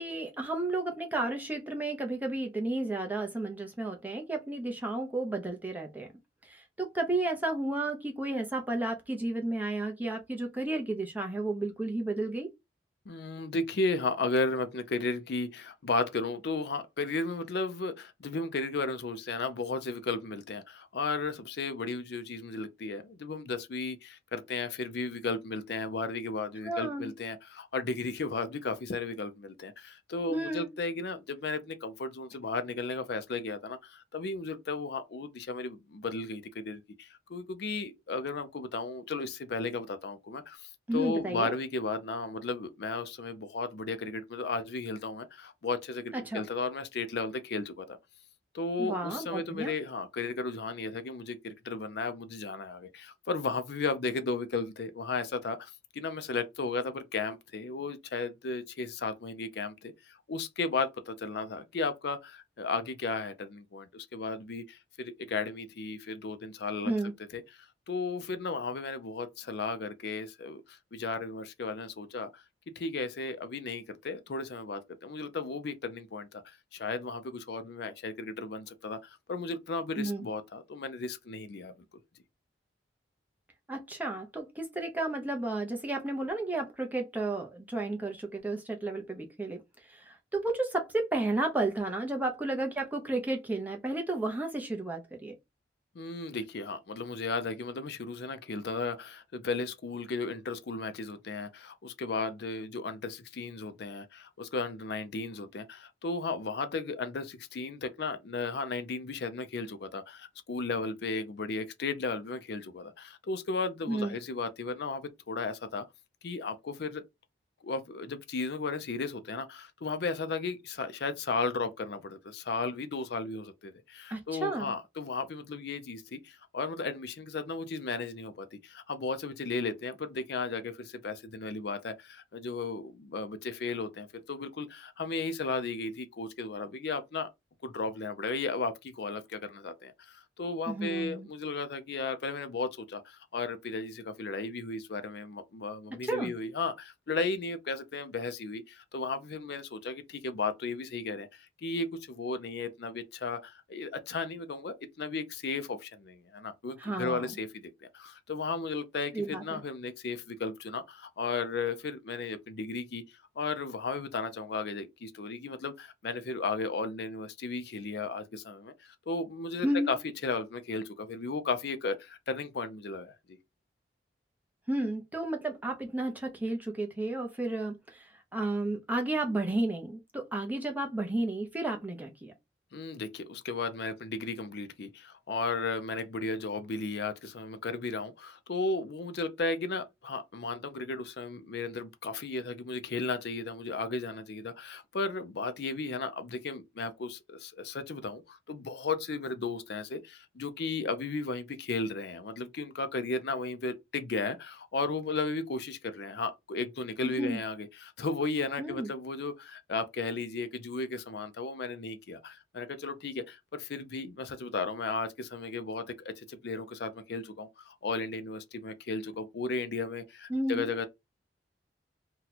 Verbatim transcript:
कि हम लोग अपने कार्य क्षेत्र में कभी-कभी इतनी ज़्यादा असमंजस में होते हैं कि अपनी दिशाओं को बदलते रहते हैं। तो कभी ऐसा हुआ कि कोई ऐसा पल आपके जीवन में आया कि आपकी जो करियर की दिशा है वो बिल्कुल ही बदल गई? उम, देखिए हाँ, अगर मैं अपने करियर की बात करूँ तो हाँ, करियर में मतलब जब भी हम करियर के बारे में सोचते हैं ना, बहुत से विकल्प मिलते हैं और सबसे बड़ी जो चीज़ मुझे लगती है, जब हम दसवीं करते हैं फिर भी विकल्प मिलते हैं, बारहवीं के बाद भी विकल्प हाँ। मिलते हैं और डिग्री के बाद भी काफ़ी सारे विकल्प मिलते हैं। तो मुझे हुँ। लगता है कि ना जब मैंने अपने कम्फर्ट ज़ोन से बाहर निकलने का फैसला किया था ना, तभी मुझे लगता है वो हाँ, वो दिशा मेरी बदल गई थी करियर की। क्यों क्योंकि अगर मैं आपको बताऊँ चलो इससे पहले का बताता हूँ आपको मैं। हुँ, तो बताइए। बारहवीं के बाद ना मतलब मैं उस समय बहुत बढ़िया क्रिकेट मतलब आज भी खेलता हूँ मैं, बहुत अच्छे से क्रिकेट अच्छा। खेलता था और मैं स्टेट लेवल तक खेल चुका था। तो वाह! उस समय बहुत तो बढ़िया। मेरे हाँ, करियर का रुझान ये था कि मुझे क्रिकेटर बनना है, अब मुझे जाना है आगे। पर वहाँ पे भी आप देखें दो विकल्प थे, वहाँ ऐसा था कि ना मैं सेलेक्ट तो हो गया था पर कैंप थे, वो शायद छह से सात महीने के कैंप थे। उसके बाद पता चलना था कि आपका आगे क्या है टर्निंग पॉइंट। उसके बाद भी फिर एकेडमी थी, फिर दो तीन साल लग हुँ। सकते थे। तो फिर ना वहाँ पे मैंने बहुत सलाह करके स विचार-विमर्श के बारे में सोचा कि ठीक है, ऐसे अभी नहीं करते, थोड़े समय बाद करते हैं। मुझे लगता है वो भी एक टर्निंग पॉइंट था। शायद वहाँ पे कुछ और भी मैं शायद क्रिकेटर बन सकता था, पर मुझे लगता था वहाँ पे रिस्क हुँ। बहुत था, तो मैंने रिस्क नहीं लिया बिल्कुल। जी। अच्छा, तो किस तरह का मतलब अ, जैसे कि आपने बोला ना कि आप क्रिकेट अ, जॉइन कर चुके थे और स्टेट लेवल पे भी खेले। तो वो जो सबसे पहला पल था ना जब आपको लगा कि आपको क्रिकेट खेलना है, पहले तो वहाँ से शुरुआत करिए? हुँ, देखिए हाँ, मतलब मुझे याद है कि मतलब मैं शुरू से ना खेलता था। पहले स्कूल के जो इंटर स्कूल मैचेज़ होते हैं, उसके बाद जो अंडर सिक्सटीन्स होते हैं, उसके बाद अंडर नाइनटीन्स होते हैं। तो हाँ, वहाँ तक अंडर सिक्सटीन तक ना न हाँ, नाइनटीन भी शायद मैं खेल चुका था। स्कूल लेवल पे एक बढ़िया एक स्टेट लेवल पे मैं खेल चुका था। तो उसके बाद वो हुँ। ज़ाहिर-सी बात थी वरना वहाँ पे थोड़ा ऐसा था कि आपको फिर आप जब चीज़ों के बारे में सीरियस होते हैं ना, तो वहाँ पे ऐसा था कि सा शायद साल ड्रॉप करना पड़ता था। साल भी दो साल भी हो सकते थे। अच्छा। तो हाँ, तो वहाँ पे मतलब ये चीज़ थी और मतलब एडमिशन के साथ ना वो चीज़ मैनेज नहीं हो पाती। हाँ, बहुत से बच्चे ले लेते हैं पर देखिए यहाँ जाके फिर से पैसे देने वाली बात है। जो ब बच्चे फेल होते हैं फिर तो बिल्कुल हमें यही सलाह दी गई थी कोच के द्वारा भी कि आप ना आपको ड्रॉप लेना पड़ेगा, ये अब आपकी कॉल आप क्या करना चाहते हैं। तो वहाँ पे हुँ। मुझे लगा था कि यार पहले मैंने बहुत सोचा और पिताजी से काफ़ी लड़ाई भी हुई इस बारे में, म म मम्मी अच्छा। से भी हुई। हाँ, लड़ाई नहीं कह सकते हैं बहस ही हुई। तो वहाँ पे फिर मैंने सोचा कि ठीक है, बात तो ये भी सही कह रहे हैं कि ये कुछ वो नहीं है इतना भी अच्छा, ये अच्छा नहीं मैं कहूँगा, इतना भी एक सेफ ऑप्शन नहीं है, है ना? क्योंकि घर वाले हाँ, सेफ ही देखते हैं। तो वहाँ मुझे लगता है कि सही फिर बात ना है। फिर हमने एक सेफ विकल्प चुना और फिर मैंने अपनी डिग्री की और वहाँ भी बताना चाहूँगा आगे जा की स्टोरी कि मतलब मैंने फिर आगे ऑल इंडिया यूनिवर्सिटी भी खेली है आज के समय में। तो मुझे लगता है हुँ। काफ़ी अच्छे लेवल पे मैं खेल चुका फिर भी वो काफ़ी एक टर्निंग पॉइंट मुझे लगा है। जी। हुँ, तो मतलब आप इतना अच्छा खेल चुके थे और फिर अम, आगे आप बढ़े ही नहीं। तो आगे जब आप बढ़े नहीं, फिर आपने क्या किया? उम, देखिए उसके बाद मैंने अपनी डिग्री कंप्लीट की और मैंने एक बढ़िया जॉब भी ली है, आज के समय में कर भी रहा हूँ। तो वो मुझे लगता है कि ना हाँ, मैं मानता हूँ क्रिकेट उस समय मेरे अंदर काफ़ी ये था कि मुझे खेलना चाहिए था, मुझे आगे जाना चाहिए था। पर बात ये भी है ना, अब देखिए मैं आपको स स सच बताऊँ तो बहुत से मेरे दोस्त हैं ऐसे जो कि अभी भी वहीं पे खेल रहे हैं। मतलब कि उनका करियर ना वहीं पे टिक गया है और वो मतलब अभी भी कोशिश कर रहे हैं। हाँ, एक दो निकल भी गए हैं आगे। तो वही है ना कि हुँ। मतलब वो जो आप कह लीजिए कि जुए के समान था, वो मैंने नहीं किया। मैंने कहा चलो ठीक है, पर फिर भी मैं सच बता रहा हूँ, मैं आज के समय के बहुत एक अच्छे-अच्छे प्लेयरों के साथ मैं खेल चुका हूँ। ऑल इंडिया यूनिवर्सिटी में खेल चुका हूँ, पूरे इंडिया में हुँ। जगह-जगह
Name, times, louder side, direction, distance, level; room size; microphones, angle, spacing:
voice 1, 0.0-6.1 6.4-12.5 26.6-27.1 30.3-30.7 40.9-41.5 46.1-46.4 48.8-49.7 66.8-67.1 80.0-80.3 83.7-89.6 89.9-95.4 113.9-114.2 124.1-124.7 140.7-141.3 146.0-146.3 156.8-157.4 159.1-159.6 169.6-169.9 174.7-182.3 207.0-207.4 208.6-208.9 220.3-220.7, right 2 dB, 10° right, 0.7 m, -32 dB
voice 2, 13.1-48.0 48.5-66.9 67.3-67.4 67.9-72.4 72.8-81.7 96.0-115.0 115.3-115.8 116.2-117.0 117.6-137.3 137.6-163.0 163.4-170.0 170.2-173.1 182.7-220.9, left 3 dB, 65° left, 0.5 m, -35 dB
2.8 x 2.3 x 4.0 m
head